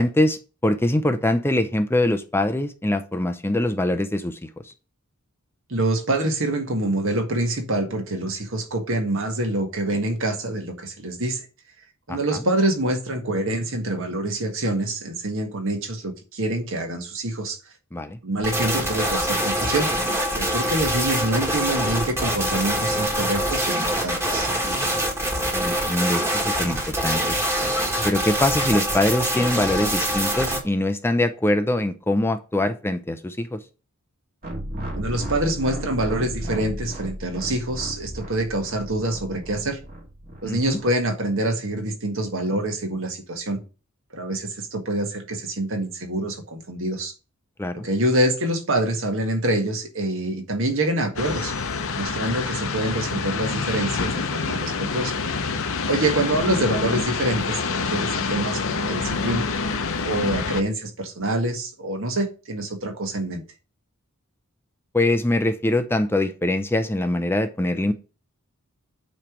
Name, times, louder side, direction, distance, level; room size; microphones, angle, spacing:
voice 1, 0.0-4.7 12.1-12.4 17.9-18.2 25.5-27.4 28.0-33.6 40.4-40.8 47.6-47.9 64.9-67.9, left 1 dB, 10° left, 0.5 m, -23 dB
voice 2, 5.7-11.5 12.1-17.6 18.2-19.9 20.3-24.5 35.0-39.8 40.4-43.6 44.1-47.1 47.7-51.5 52.0-55.2 55.9-59.5 60.0-63.4, right 1 dB, 65° right, 1.7 m, -26 dB
sound 1, 18.4-30.6, equal, 10° right, 1.7 m, -24 dB
sound 2, 34.4-40.8, right 1 dB, 45° right, 2.2 m, -34 dB
sound 3, 51.2-60.6, left 4 dB, 65° left, 0.8 m, -27 dB
8.9 x 3.3 x 6.0 m
head